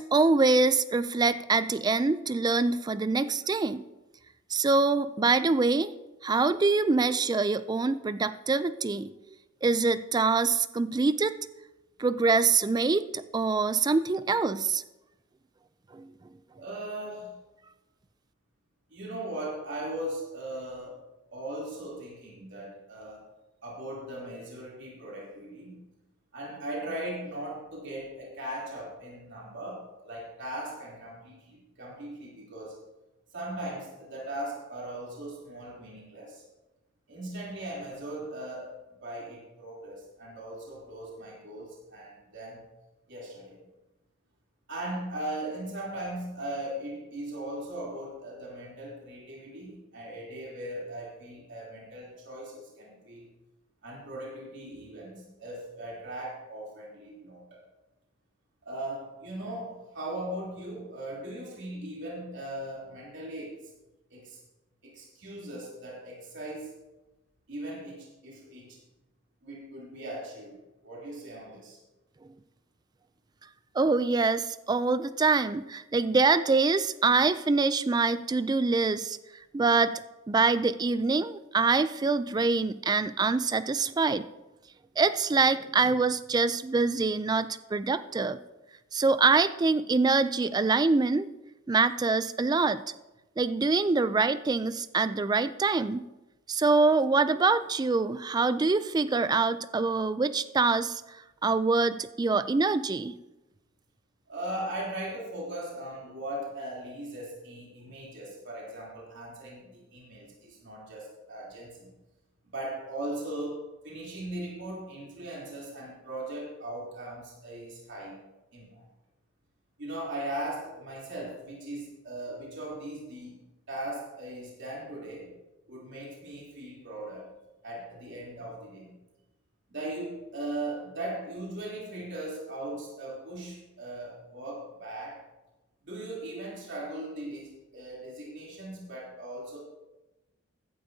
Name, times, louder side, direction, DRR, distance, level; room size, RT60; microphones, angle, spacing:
voice 1, 0.0-3.8 4.5-5.9 6.2-9.1 9.6-11.4 12.0-14.8 15.9-16.0 73.8-79.2 79.5-80.0 80.3-84.2 85.0-88.4 88.9-91.3 91.7-92.8 93.4-96.0 96.5-101.0 101.4-103.1, right 4 dB, 20° right, 14 dB, 0.3 m, -25 dB
voice 2, 16.6-17.3 18.9-21.0 21.3-23.2 23.6-25.8 26.3-32.8 33.3-36.4 37.1-42.6 43.1-43.5 44.7-53.3 53.8-57.6 58.6-63.6 64.1-64.4 64.8-66.7 67.5-68.8 69.4-71.8 104.3-111.9 112.5-118.2 118.5-118.8 119.8-123.3 123.7-125.3 125.7-127.3 127.6-128.9 129.7-135.2 135.8-139.6, right 1 dB, 60° right, -4 dB, 3.2 m, -39 dB
15.5 x 11.5 x 2.7 m, 1.0 s
head